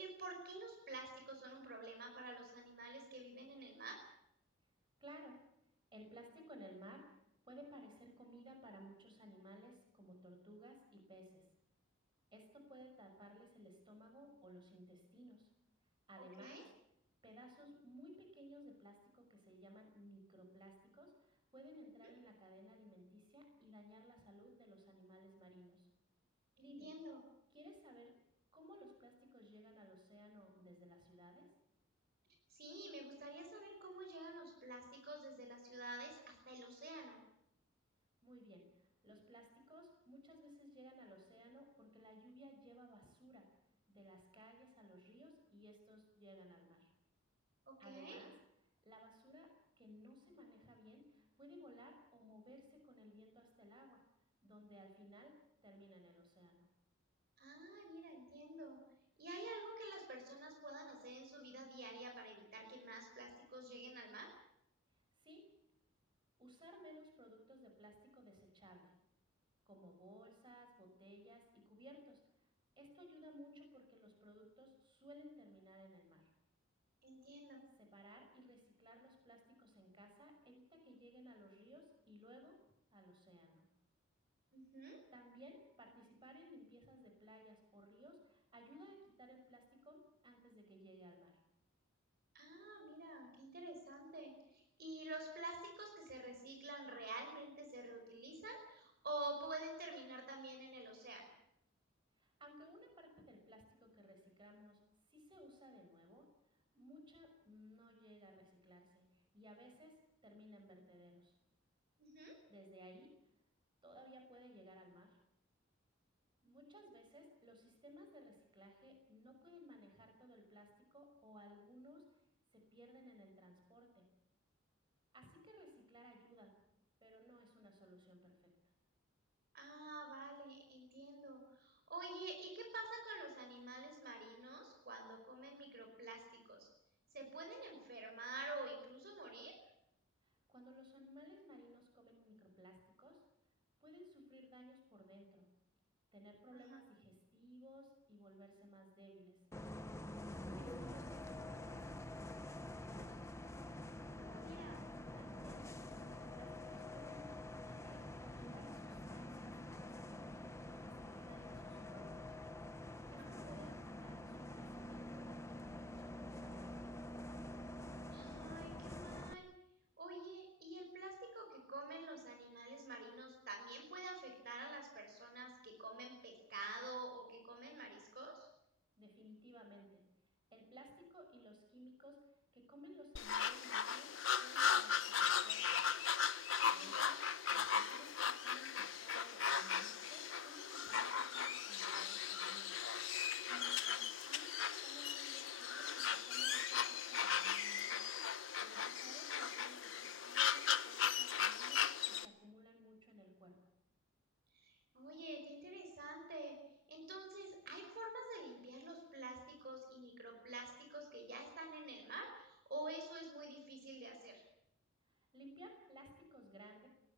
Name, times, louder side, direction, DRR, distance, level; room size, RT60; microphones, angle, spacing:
voice 1, 0.0-4.0 16.4-16.6 21.8-22.1 26.6-27.2 32.5-37.2 47.7-48.2 57.4-58.8 59.2-64.3 77.0-77.6 84.5-85.0 92.3-101.3 112.0-112.3 129.5-136.2 136.5-136.7 137.1-139.6 146.5-146.8 150.4-150.9 154.1-154.8 163.2-163.5 168.1-169.5 170.0-178.5 186.6-186.9 193.5-194.1 198.8-199.1 204.5-206.6 206.9-214.4, right 2 dB, 50° right, 4 dB, 5.2 m, -49 dB
voice 2, 5.0-5.4 5.9-11.4 12.3-15.5 16.1-16.6 17.2-25.9 26.6-26.9 27.5-28.1 28.5-31.5 38.2-43.5 43.9-46.9 47.8-48.3 48.8-54.0 54.4-55.4 55.6-56.7 65.2-65.5 66.4-68.9 69.7-72.5 72.8-76.3 77.8-82.6 82.9-83.6 85.1-91.4 102.2-104.8 105.1-109.9 110.2-111.4 112.5-113.1 113.8-115.2 116.4-122.2 122.5-124.0 125.1-126.5 127.0-128.5 140.2-143.2 143.8-145.5 146.1-149.4 150.6-153.2 155.1-157.3 157.7-162.4 163.1-167.1 179.0-180.0 180.5-184.1 184.4-185.9 186.7-192.7 194.2-203.6 215.1-216.9, equal, 25° right, 5 dB, 5.8 m, -59 dB
Bus, 149.5-169.3, left 1 dB, 15° left, 1.0 m, -48 dB
sound 1, 183.2-202.3, left 8 dB, 75° left, 1.0 m, -38 dB
22.0 x 18.0 x 8.6 m, 0.77 s
head